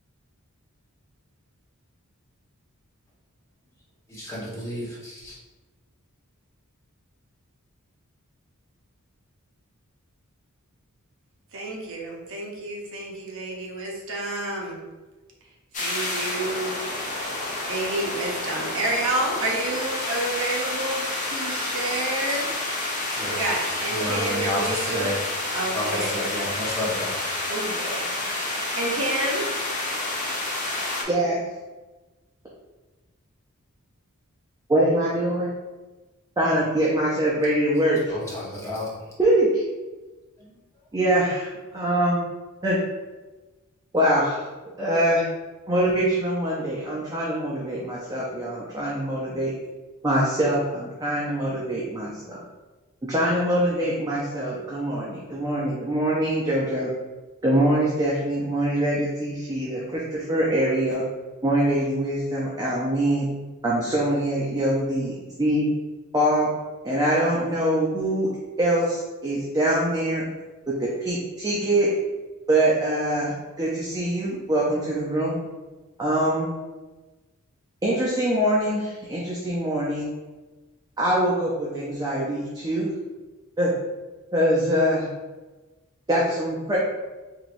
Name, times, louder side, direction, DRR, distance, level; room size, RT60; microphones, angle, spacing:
voice 1, 4.1-5.3 21.9-22.4 22.8-27.2 38.1-38.9, left 1 dB, 15° left, -7 dB, 1.1 m, -32 dB
voice 2, 11.5-14.8 15.8-16.8 17.7-22.5 23.3-25.1 25.5-26.1 27.5-29.6, right 2 dB, 65° right, -2 dB, 0.9 m, -29 dB
testing floiseflower, 15.7-31.0, left 2 dB, 35° left, 0.7 m, -29 dB
voice 3, 31.1-31.4 34.7-35.5 36.4-38.1 39.2-39.6 40.9-41.5 41.7-42.2 42.6-42.8 43.9-44.5 44.8-45.2 45.7-49.5 50.0-52.4 53.1-56.9 57.4-61.0 61.4-63.3 63.6-65.7 66.1-66.5 66.8-68.3 68.6-70.3 70.7-71.9 72.5-75.4 76.0-76.5 77.8-80.1 81.0-82.9 83.6-83.7 84.3-85.1 86.1-86.8, right 1 dB, 15° right, -5 dB, 0.6 m, -23 dB
4.5 x 2.9 x 2.6 m, 1.2 s
head